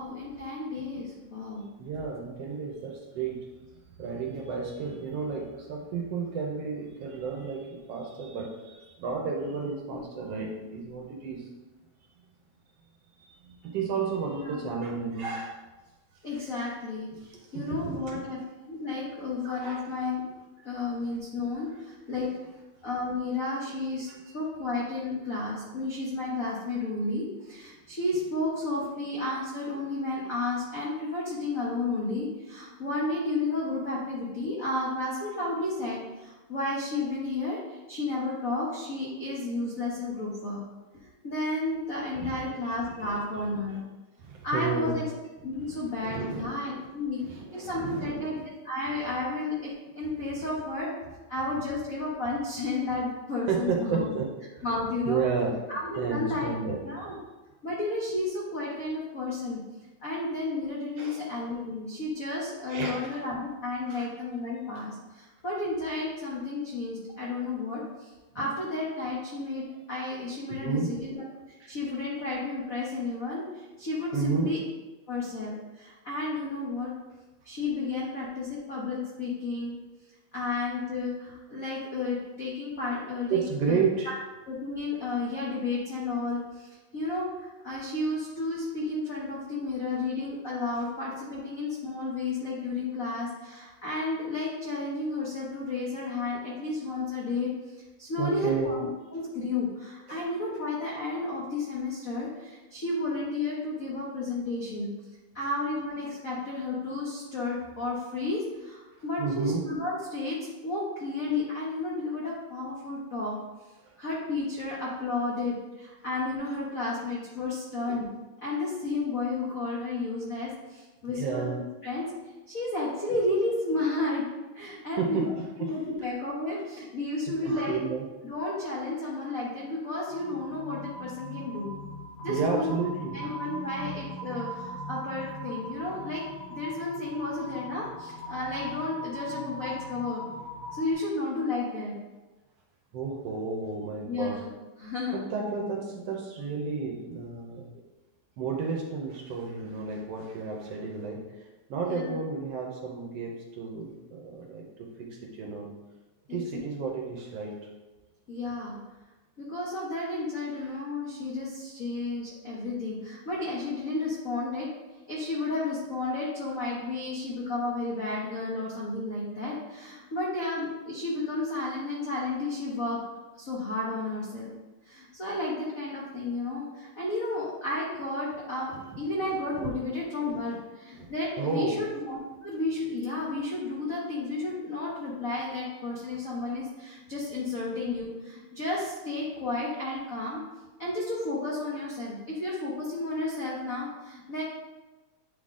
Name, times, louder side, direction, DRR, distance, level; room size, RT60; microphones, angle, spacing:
voice 1, 0.0-1.7 14.4-14.6 16.2-18.4 18.7-20.2 20.6-22.3 22.8-24.1 24.3-40.6 41.2-43.8 44.4-45.1 45.4-48.4 48.6-50.9 51.3-54.1 54.6-55.2 55.7-56.5 56.8-57.2 57.6-59.6 60.0-74.6 75.1-76.9 77.4-79.8 80.3-83.4 83.7-84.1 84.5-104.9 105.3-113.4 114.0-118.1 118.4-121.4 121.8-122.1 122.5-124.2 124.5-125.3 125.6-127.8 128.2-131.7 132.2-132.7 133.1-136.2 136.5-140.2 140.7-141.9 144.1-144.5 144.8-145.2 151.9-152.2 156.3-156.6 158.3-158.8 159.4-164.7 165.1-173.0 173.4-174.5 174.8-190.4 190.8-194.4, left 2 dB, 75° left, -5 dB, 0.7 m, -32 dB
voice 2, 1.8-3.5 4.0-11.5 13.2-15.6 17.1-17.3 17.5-18.2 19.4-19.8 42.1-42.5 43.0-43.2 44.2-45.0 45.6-45.7 46.0-46.5 47.2-48.4 53.5-54.3 54.6-54.7 55.0-55.5 56.0-56.8 61.0-61.2 62.7-63.0 63.9-64.1 68.3-68.4 70.5-70.9 71.6-71.7 74.1-74.5 83.3-84.1 98.2-98.7 100.1-100.2 109.2-109.6 117.9-118.0 121.1-121.6 125.0-125.2 125.6-125.7 127.4-128.0 132.3-133.4 133.9-134.0 142.9-144.4 145.1-147.6 148.4-155.7 156.3-157.6 178.7-179.0 179.5-179.7 180.9-181.1 181.4-181.8, right 5 dB, 70° right, 0 dB, 1.7 m, -32 dB
sound 1, 130.1-140.9, equal, 50° left, 2.2 m, -39 dB
8.5 x 3.9 x 3.6 m, 1.2 s
omnidirectional pair, 3.3 m